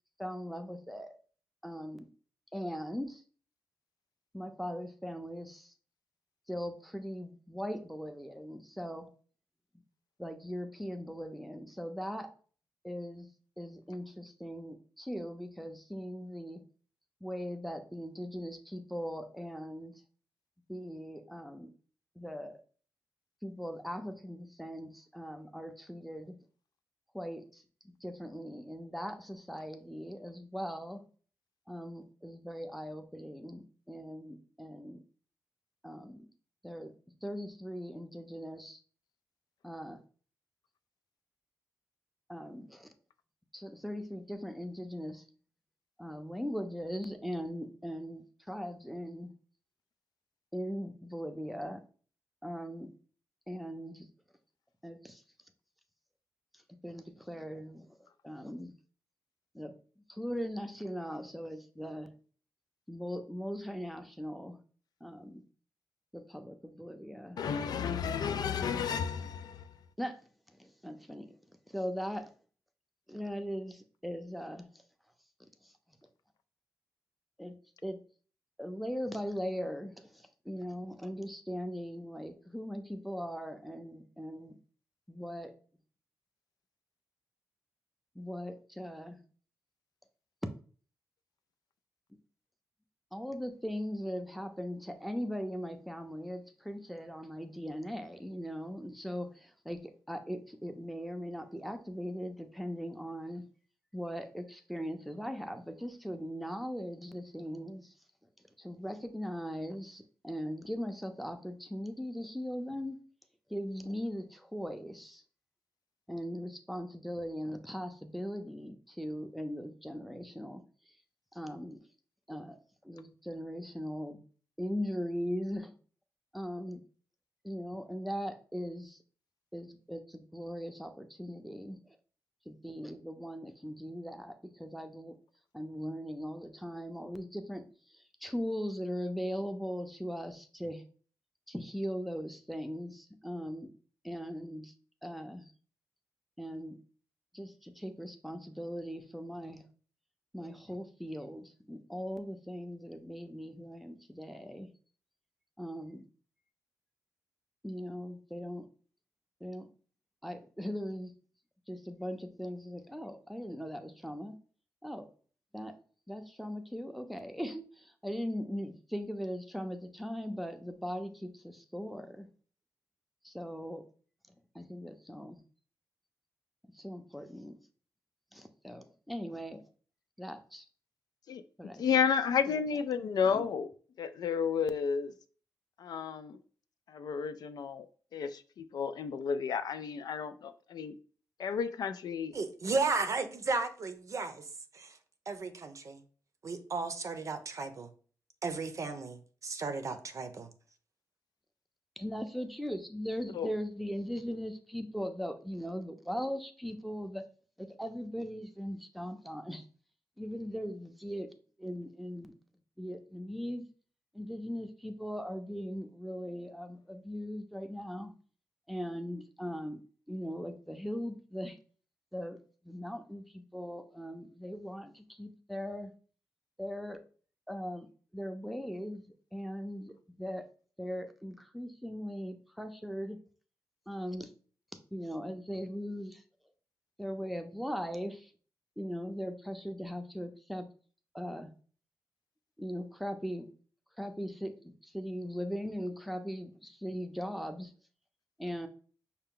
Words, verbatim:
fell in love with it. Um, and my father's family is still pretty white Bolivian, so like European Bolivian. So that is is interesting too, because seeing the way that the indigenous people and the um, the people of African descent um, are treated quite differently in that society as well, um, is very eye-opening. And and um, there are thirty-three indigenous uh, um, thirty-three different indigenous uh, languages and and tribes in in Bolivia, um, and it's been declared um, the plurinacional, so it's the multinational um, Republic of Bolivia. That, that's funny. So that that is is uh, it's it's layer by layer, you know, understanding like who my people are and and what what uh, all of the things that have happened to anybody in my family. It's printed on my D N A, you know, and so like uh, it it may or may not be activated depending on what experiences I have. But just to acknowledge the things, to recognize and give myself the opportunity to heal them, gives me the choice and the responsibility and the possibility to, and those generational, um, uh, those generational injuries, um, you know, and that is, is, it's a glorious opportunity to be the one that can do that, because I've, I'm learning all the time, all these different tools that are available to us to to heal those things, um, and uh, and just to take responsibility for my my whole field and all the things that have made me who I am today. Um, you know, they don't they don't. I there was just a bunch of things like, oh, I didn't know that was trauma. Oh, that that's trauma too. Okay. I didn't think of it as trauma at the time, but the body keeps the score. So I think that's so, that's so important. So anyway, that's what I Deanna, I didn't even know that there was um, Aboriginal-ish people in Bolivia. I mean, I don't know. I mean, every country. Yeah, exactly. Yes. Every country. We all started out tribal. Every family started out tribal. And that's so true. So there's so, there's the indigenous people, the you know the Welsh people, the like everybody's been stomped on. Even there's the Viet in in Vietnamese indigenous people are being really um, abused right now, and um, you know like the hill the the the mountain people, um, they want to keep their their um, their ways, and that they're increasingly pressured, um, you know, as they lose their way of life, you know, they're pressured to have to accept, uh, you know, crappy crappy city living and crappy city jobs, and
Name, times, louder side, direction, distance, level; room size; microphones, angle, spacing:
voice 1, 0.2-1.2 1.6-2.1 2.5-3.2 4.3-5.7 6.5-9.1 10.2-12.3 12.8-13.3 13.6-16.6 17.2-20.0 20.7-21.7 22.2-22.6 23.4-26.4 27.1-31.0 31.7-35.0 35.8-36.3 36.6-36.9 37.2-38.8 39.6-40.0 42.3-42.9 43.5-45.2 46.0-49.3 50.5-51.8 52.4-52.9 53.5-54.1 54.8-55.2 56.5-58.0 58.2-58.7 59.5-62.1 62.9-64.6 65.0-65.4 66.1-67.4 70.0-70.2 70.5-71.4 71.7-72.3 73.1-74.8 75.4-75.7 77.4-77.6 77.8-78.0 78.6-84.6 85.1-85.5 88.1-89.2 93.1-103.5 103.9-107.9 108.6-113.0 113.5-115.2 116.1-120.6 121.3-121.8 122.3-122.6 122.8-124.2 124.6-125.7 126.3-126.8 127.4-129.0 129.5-132.0 132.5-135.2 135.5-140.8 141.5-143.7 144.0-144.7 145.0-145.5 146.4-146.8 147.3-149.6 150.3-154.7 155.6-156.0 157.6-158.7 159.4-159.7 160.2-161.1 161.7-164.4 164.8-165.1 165.5-165.8 166.1-172.3 173.2-173.8 174.5-175.4 176.7-177.6 178.3-179.6 180.2-180.7 181.6-181.8 183.2-183.5 202.0-207.2 207.6-209.6 210.2-211.3 211.6-212.3 212.8-213.6 214.1-218.1 218.7-219.8 220.1-221.6 222.1-222.4 222.6-225.9 226.6-227.0 227.5-230.5 230.8-233.2 233.9-234.3 234.9-236.2 237.0-238.3 238.8-240.7 241.1-241.5 242.6-243.5 244.0-247.7 248.4-248.7, equal, ahead, 0.6 m, -39 dB
voice 2, 67.4-69.7 181.3-183.7 184.0-185.1 185.8-186.4 186.9-187.9 188.1-191.0 191.4-192.4 203.3-203.5, left 6 dB, 85° left, 0.4 m, -32 dB
voice 3, 192.3-194.5 194.7-195.0 195.3-196.0 196.4-197.9 198.4-200.5, right 4 dB, 50° right, 0.6 m, -34 dB
5.6 x 2.2 x 3.6 m
wide cardioid pair, 90°, 7 cm